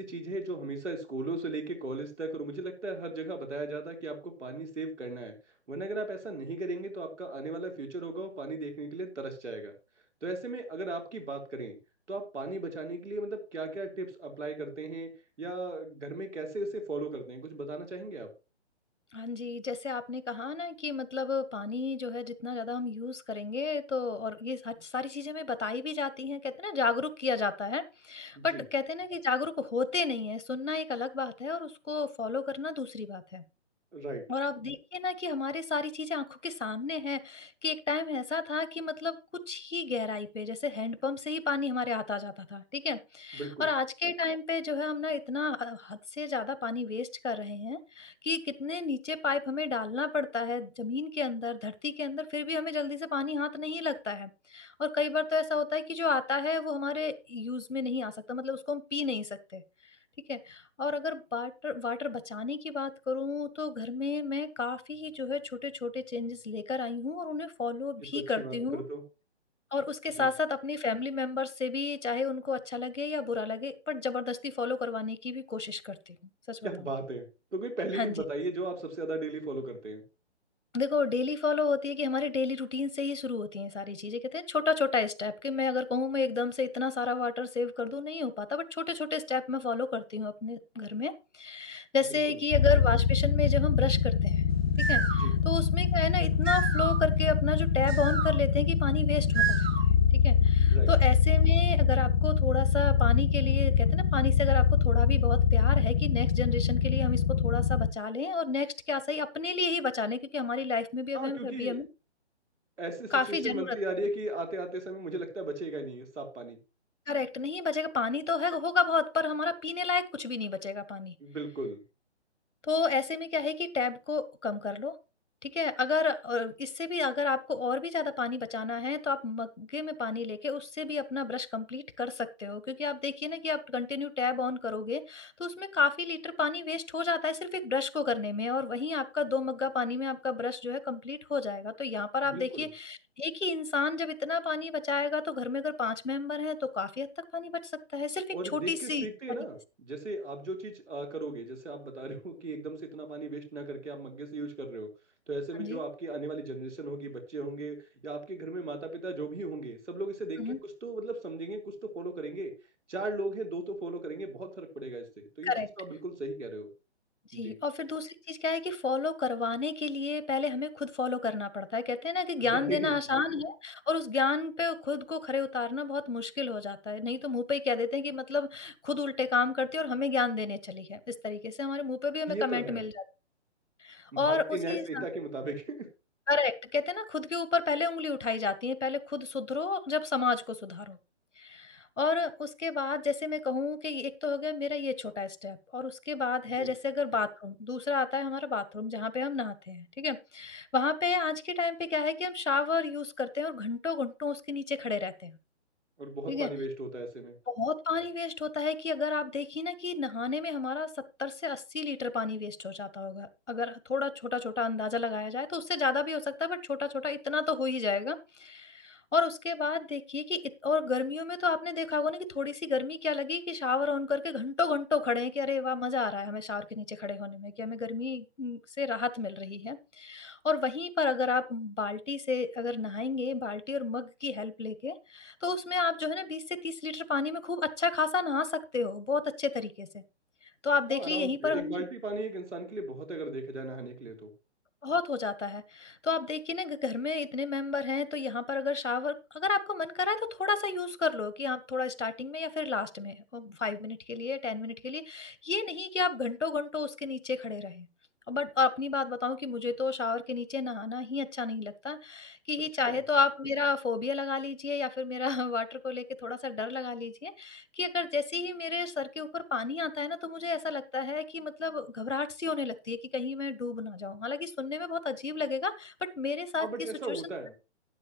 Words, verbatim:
चीज़ है जो हमेशा स्कूलों से लेके कॉलेज तक और मुझे लगता है हर जगह बताया जाता है कि आपको पानी सेव करना है। वरना अगर आप ऐसा नहीं करेंगे तो आपका आने वाला फ्यूचर होगा वो पानी देखने के लिए तरस जाएगा। तो ऐसे में अगर आपकी बात करें तो आप पानी बचाने के लिए मतलब क्या-क्या टिप्स अप्लाई करते हैं या घर में कैसे इसे फॉलो करते हैं? कुछ बताना चाहेंगे आप? हाँ जी, जैसे आपने कहा ना कि मतलब पानी जो है जितना ज़्यादा हम यूज़ करेंगे तो और ये सच सारी चीज़ें हमें बताई भी जाती हैं, कहते हैं ना जागरूक किया जाता है। बट जी, कहते हैं ना कि जागरूक होते नहीं हैं, सुनना एक अलग बात है और उसको फ़ॉलो करना दूसरी बात है। राइट। और आप देखिए ना कि हमारी सारी चीज़ें आँखों के सामने हैं कि एक टाइम ऐसा था कि मतलब कुछ ही गहराई पे जैसे हैंडपंप से ही पानी हमारे आता जाता था, ठीक है? और बिल्कुल, आज के टाइम पे जो है हम ना इतना अ, हद से ज़्यादा पानी वेस्ट कर रहे हैं कि कितने नीचे पाइप हमें डालना पड़ता है ज़मीन के अंदर, धरती के अंदर, फिर भी हमें जल्दी से पानी हाथ नहीं लगता है। और कई बार तो ऐसा होता है कि जो आता है वो हमारे यूज़ में नहीं आ सकता, मतलब उसको हम पी नहीं सकते, ठीक है? और अगर वाटर वाटर बचाने की बात करूँ तो घर में मैं काफ़ी जो है छोटे-छोटे चेंजेस लेकर आई हूँ और उन्हें फ़ॉलो ये तो भी अच्छी करती बात है फिर हूँ। तो। और उसके जी, साथ-साथ अपनी फैमिली मेंबर्स से भी चाहे उनको अच्छा लगे या बुरा लगे, बट ज़बरदस्ती फ़ॉलो करवाने की भी कोशिश करती हूँ, सच क्या बताऊँ बात तो। है! तो कोई पहली हाँ टिप जी। बताइए जो आप सबसे ज़्यादा डेली फॉलो करते हैं? देखो डेली फ़ॉलो होती है कि हमारे डेली रूटीन से ही शुरू होती हैं सारी चीज़ें। कहते हैं छोटा-छोटा स्टेप कि मैं अगर कहूँ मैं एकदम से इतना सारा वाटर सेव कर दूँ, नहीं हो पाता, बट छोटे-छोटे स्टेप मैं फ़ॉलो करती हूँ अपने घर में। जैसे बिल्कुल, कि अगर वॉश बेसिन में जब हम ब्रश करते हैं, ठीक है? जी, तो उसमें क्या है ना इतना फ्लो करके अपना जो टैब ऑन कर लेते हैं कि पानी वेस्ट होता रहता है, ठीक है? तो राइट, ऐसे में अगर आपको थोड़ा-सा पानी के लिए कहते हैं ना पानी से अगर आपको थोड़ा भी बहुत प्यार है कि नेक्स्ट जनरेशन के लिए हम इसको थोड़ा-सा बचा लें और नेक्स्ट क्या सही अपने लिए ही बचा लें क्योंकि हमारी लाइफ में भी अब हाँ, हमें क्योंकि अभी हमें ऐसी काफ़ी सिचुएशन बनती ज़रूरत जा है। रही है कि आते-आते समय मुझे लगता है बचेगा ही नहीं साफ पानी। करेक्ट, नहीं बचेगा, पानी तो है होगा बहुत पर हमारा पीने लायक कुछ भी नहीं बचेगा पानी। बिल्कुल, तो ऐसे में क्या है कि टैब को कम कर लो, ठीक है? अगर अ, इससे भी अगर आपको और भी ज़्यादा पानी बचाना है तो आप मग्गे में पानी लेके उससे भी अपना ब्रश कंप्लीट कर सकते हो क्योंकि आप देखिए ना कि आप कंटिन्यू टैब ऑन करोगे तो उसमें काफ़ी लीटर पानी वेस्ट हो जाता है सिर्फ़ एक ब्रश को करने में और वहीं आपका दो मग्गा पानी में आपका ब्रश जो है कंप्लीट हो जाएगा। तो यहाँ पर आप देखिए बिल्कुल। एक ही इंसान जब इतना पानी बचाएगा तो घर में अगर पाँच मेंबर हैं तो काफ़ी हद तक पानी बच सकता है, सिर्फ़ एक और देख के छोटी-सी सीखते हैं ना, छोटी जैसे आप जो चीज़ अ, करोगे, जैसे आप बता रहे हो कि एकदम से इतना पानी वेस्ट ना करके आप मग्गे से यूज़ कर रहे हो, तो ऐसे हाँ में जो जी। आपकी आने वाली जनरेशन होगी, बच्चे होंगे या आपके घर में माता-पिता जो भी होंगे, सब लोग इसे देख हुँ, के हुँ। कुछ तो मतलब समझेंगे, कुछ तो फ़ॉलो करेंगे। चार लोग हैं, दो तो फ़ॉलो करेंगे, बहुत फ़र्क पड़ेगा इससे। तो ये चीज़ तो करेक्ट। आप बिल्कुल सही कह रहे हो। जी, जी, और फिर दूसरी चीज़ क्या है कि फ़ॉलो करवाने के लिए पहले हमें खुद फ़ॉलो करना पड़ता है। कहते हैं ना कि ज्ञान देना राइट, आसान है और उस ज्ञान पे खुद को खरे उतारना बहुत मुश्किल हो जाता है। नहीं तो मुँह पे ही कह देते हैं कि मतलब खुद उल्टे काम करती है और हमें ज्ञान देने चली है। इस तरीके से हमारे मुँह पे भी हमें ये तो कमेंट है। मिल जाता है। और भारतीय उसी न्याय हिसा संहिता के मुताबिक। करेक्ट, कहते हैं ना खुद के ऊपर पहले उँगली उठाई जाती है, पहले खुद सुधरो जब समाज को सुधारो। और उसके बाद जैसे मैं कहूँ कि एक तो हो गया मेरा ये छोटा स्टेप और उसके बाद है जी, जैसे अगर बाथरूम, दूसरा आता है हमारा बाथरूम जहाँ पे हम नहाते हैं, ठीक है? वहाँ पे आज के टाइम पे क्या है कि हम शावर यूज़ करते हैं और घंटों-घंटों उसके नीचे खड़े रहते हैं, और बहुत ठीक है? पानी वेस्ट होता है ऐसे में। बहुत पानी वेस्ट होता है कि अगर आप देखिए ना कि नहाने में हमारा सत्तर से अस्सी लीटर पानी वेस्ट हो जाता होगा। अगर थोड़ा छोटा-छोटा अंदाज़ा लगाया जाए तो उससे ज़्यादा भी हो सकता है बट छोटा-छोटा इतना तो हो ही जाएगा। और उसके बाद देखिए कि इत और गर्मियों में तो आपने देखा होगा ना कि थोड़ी-सी गर्मी क्या लगी कि शावर ऑन करके घंटों-घंटों खड़े हैं कि अरे वाह! मज़ा आ रहा है हमें शावर के नीचे खड़े होने में कि हमें गर्मी उम, से राहत मिल रही है। और वहीं पर अगर आप बाल्टी से अगर नहाएँगे, बाल्टी और मग की हेल्प लेके, तो उसमें आप जो है ना बीस से तीस लीटर पानी में खूब अच्छा खासा नहा सकते हो, बहुत अच्छे तरीके से। तो आप हाँ, देखिए आराम यहीं पर से एक हमने बाल्टी पानी एक इंसान के लिए बहुत है अगर देखा जाए नहाने के लिए तो। बहुत हो जाता है। तो आप देखिए ना ग घर में इतने मेंबर हैं तो यहाँ पर अगर शावर अगर आपको मन कर रहा है तो थोड़ा-सा यूज़ कर लो कि आप थोड़ा स्टार्टिंग में या फिर लास्ट में अ, पाँच मिनट के लिए, दस मिनट के लिए। ये नहीं कि आप घंटों-घंटों उसके नीचे खड़े रहें। बट अपनी बात बताऊँ कि मुझे तो शावर के नीचे नहाना ही अच्छा नहीं लगता कि अच्छा, चाहे तो आप मेरा फ़ोबिया लगा लीजिए या फिर मेरा वाटर को लेके थोड़ा-सा डर लगा लीजिए कि अगर जैसे ही मेरे सर के ऊपर पानी आता है ना, तो मुझे ऐसा लगता है कि मतलब घबराहट सी होने लगती है कि कहीं मैं डूब ना जाऊँ। हालाँकि सुनने में बहुत अजीब लगेगा, बट मेरे हाँ, साथ बट ये ऐसा सिचुएशन होता है।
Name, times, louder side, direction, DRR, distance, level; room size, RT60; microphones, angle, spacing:
voice 1, 0.0-5.3 5.7-9.7 10.2-11.8 12.1-15.1 15.4-18.3 28.4-28.6 33.9-34.2 43.3-43.7 68.0-69.0 70.2-70.3 76.6-77.3 77.5-80.0 92.1-92.4 95.1-95.3 100.7-100.9 111.1-111.8 112.8-116.6 121.2-121.8 142.2-142.7 148.3-154.9 155.3-157.8 158.0-162.5 162.9-165.5 165.8-166.7 167.3-167.6 172.5-172.9 182.3-182.8 184.1-185.9 196.6-196.7 206.0-207.4 240.9-244.3 262.8-263.0 276.6-277.5, right 2 dB, 85° right, 3 dB, 4.0 m, -37 dB
voice 2, 19.1-33.4 34.3-39.1 39.5-59.6 60.3-68.8 69.7-76.2 76.5-76.9 77.9-78.1 80.7-94.4 94.8-99.9 100.2-111.9 113.1-113.8 117.1-121.1 122.6-124.9 125.4-149.1 149.4-149.5 155.6-155.8 160.4-160.6 165.4-165.7 167.3-182.9 183.8-185.0 186.3-191.0 191.4-205.4 206.3-206.5 207.5-240.0 240.6-241.8 244.8-257.9 258.3-276.7 277.1-277.3, left 4 dB, 90° left, 14 dB, 1.4 m, -31 dB
sound 1, 92.5-107.9, left 8 dB, 30° left, 0.7 m, -24 dB
sound 2, 94.5-100.1, right 7 dB, 60° right, 2.6 m, -33 dB
12.0 x 10.0 x 3.0 m, 0.30 s
figure-of-eight pair, 140°, 35 cm